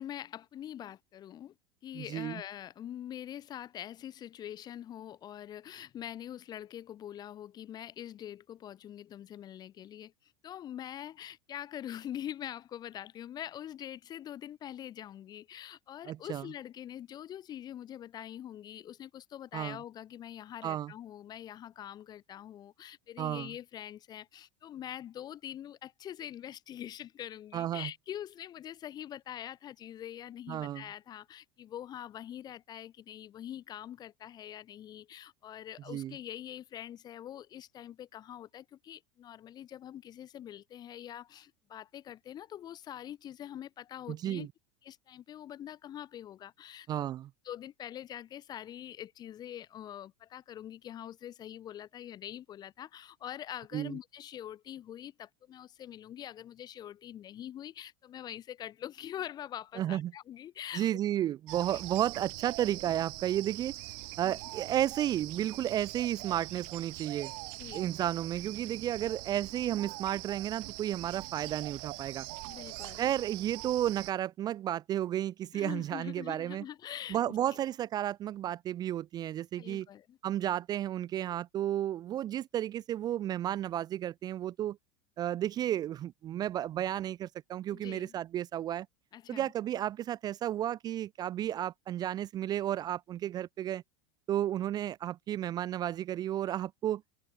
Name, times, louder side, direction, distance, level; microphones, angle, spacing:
voice 1, 0.0-1.5 1.8-44.5 44.8-47.1 47.4-60.9 61.7-61.8 64.2-64.4 67.6-67.9 72.5-73.1 75.5-77.6 79.6-80.2 87.7-88.1 89.1-89.5, left 11 dB, 30° left, 0.8 m, -44 dB
voice 2, 1.9-2.4 16.1-16.4 19.5-19.8 20.6-20.9 23.2-23.5 27.5-27.9 30.5-30.8 35.9-36.1 44.1-44.5 46.9-47.3 53.7-54.0 59.8-60.1 60.7-63.7 64.2-67.3 67.7-72.3 73.0-76.6 77.1-79.9 80.2-84.8 85.2-88.9 89.3-93.8 94.3-97.0, right 12 dB, 30° right, 0.4 m, -32 dB
sound 1, 61.5-74.1, right 35 dB, 60° right, 1.2 m, -43 dB
supercardioid pair, 130°, 14 cm